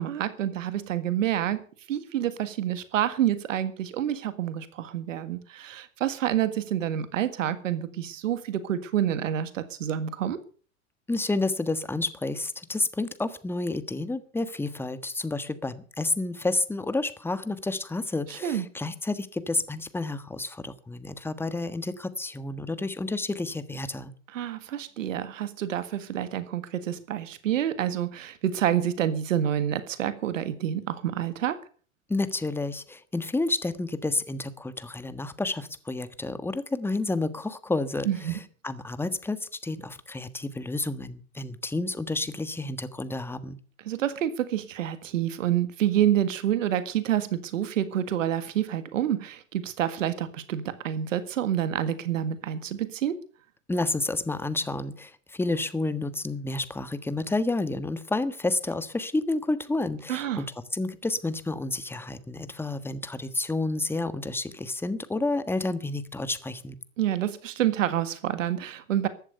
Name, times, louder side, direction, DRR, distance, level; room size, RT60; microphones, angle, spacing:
voice 1, 0.0-1.6 1.9-10.4 18.3-18.7 24.3-31.6 38.1-38.4 43.9-53.2 60.1-60.4 67.0-69.1, right 11 dB, 65° right, 12 dB, 1.8 m, -28 dB
voice 2, 11.1-24.1 32.1-43.6 53.7-60.4 60.7-66.8, left 2 dB, 5° left, 13 dB, 1.4 m, -30 dB
14.5 x 12.0 x 6.7 m, 0.42 s
figure-of-eight pair, 90°, 41 cm